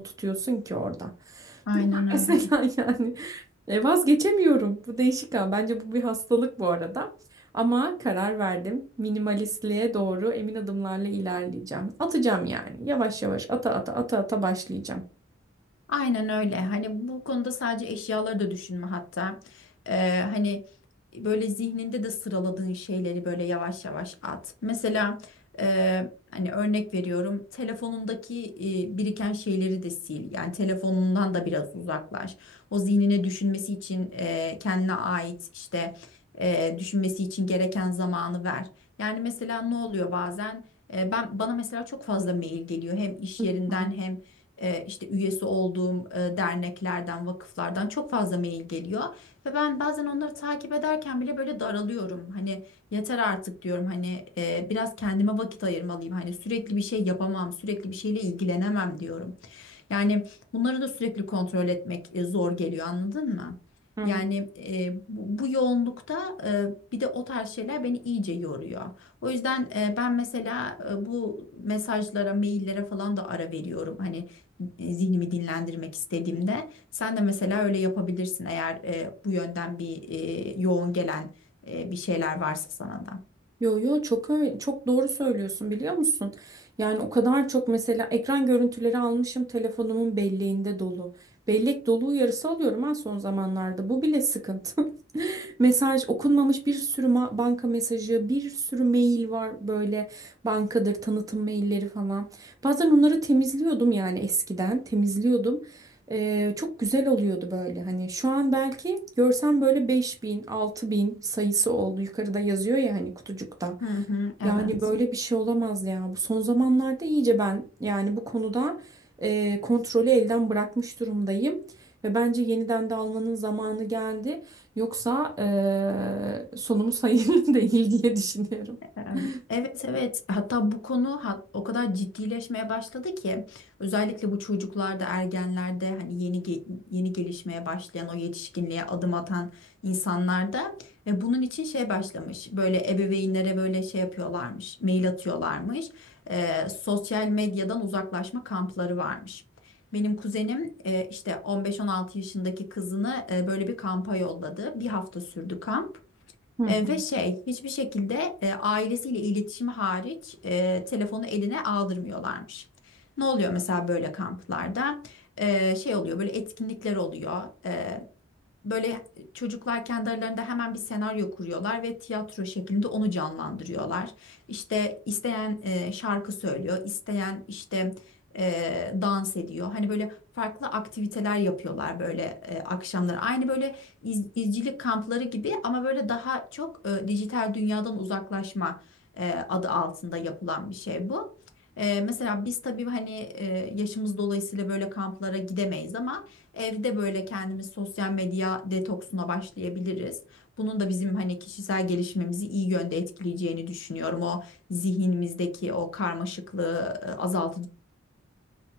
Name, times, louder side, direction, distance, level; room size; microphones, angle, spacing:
voice 1, 0.0-1.6 1.9-7.1 7.5-15.0 43.4-43.5 43.8-43.9 64.0-64.2 83.6-91.1 91.5-113.7 114.4-118.8 119.2-121.6 122.0-128.8 129.1-129.4 156.6-157.0, right 2 dB, 20° right, 0.4 m, -26 dB
voice 2, 1.7-2.4 15.9-20.6 21.1-25.2 25.5-36.1 36.3-38.7 39.0-40.6 40.9-44.2 44.6-52.6 52.9-63.6 64.0-74.2 74.6-76.7 76.9-81.3 81.7-83.2 113.8-114.7 129.0-139.5 139.8-140.7 141.1-149.4 149.9-155.9 156.7-162.6 163.2-168.0 168.6-169.0 169.3-177.9 178.3-180.1 180.4-188.7 189.2-191.3 191.8-196.2 196.5-200.1 200.6-207.7, left 3 dB, 75° left, 0.5 m, -29 dB
2.5 x 2.2 x 2.8 m
head